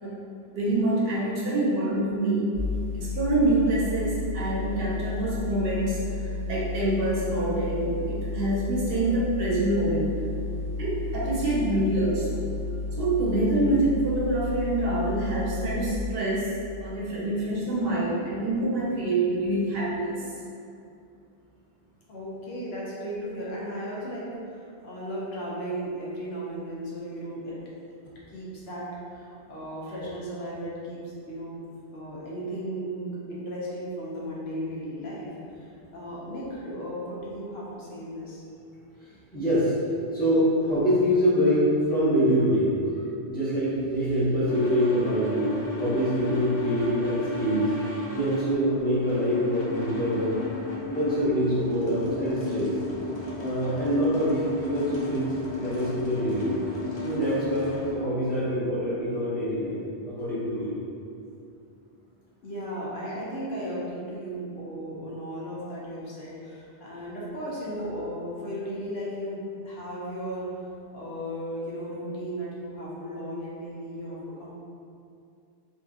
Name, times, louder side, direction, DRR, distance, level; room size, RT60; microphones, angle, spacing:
voice 1, 0.5-2.5 3.0-10.1 10.8-12.4 13.0-16.5 16.8-20.2, right 2 dB, 65° right, -7 dB, 0.9 m, -26 dB
sound 1, 2.5-15.9, left 3 dB, 30° right, 1.0 m, -32 dB
voice 2, 22.1-27.6 28.0-31.6 31.9-38.4 62.4-70.5 70.9-74.5, equal, 80° left, -6 dB, 0.9 m, -35 dB
voice 3, 39.3-39.8 40.1-42.8 43.3-50.5 50.9-52.7 53.4-56.6 57.0-59.8 60.2-60.7, equal, 10° left, -12 dB, 0.8 m, -25 dB
sound 2, 44.5-57.9, left 3 dB, 45° left, 0.4 m, -35 dB
2.7 x 2.5 x 2.3 m, 2.4 s
omnidirectional pair, 1.1 m